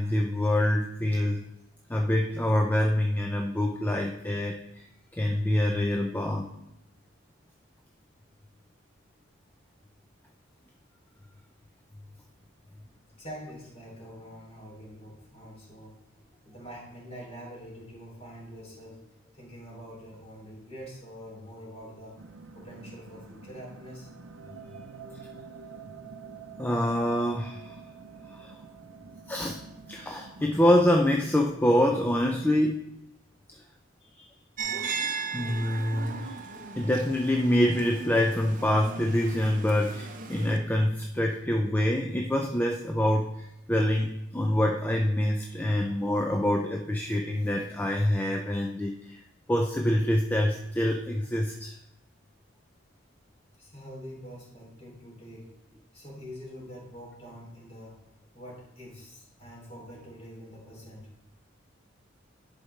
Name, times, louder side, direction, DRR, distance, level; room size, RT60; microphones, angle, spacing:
voice 1, 0.0-1.5 1.9-4.9 5.1-6.5 26.6-27.8 28.3-28.6 29.3-29.6 29.9-33.0 35.3-36.4 36.8-49.2 49.5-51.8, left 1 dB, 10° left, 2 dB, 0.4 m, -26 dB
voice 2, 12.3-15.9 16.4-19.0 19.3-22.2 22.5-24.1 34.0-34.5 53.6-55.5 55.9-58.0 58.3-61.1, equal, 30° left, -4 dB, 2.8 m, -45 dB
sound 1, 22.2-30.5, right 5 dB, 75° right, 0.6 m, -47 dB
sound 2, 34.6-40.6, right 5 dB, 40° right, 0.7 m, -37 dB
11.0 x 4.9 x 3.2 m, 0.84 s
head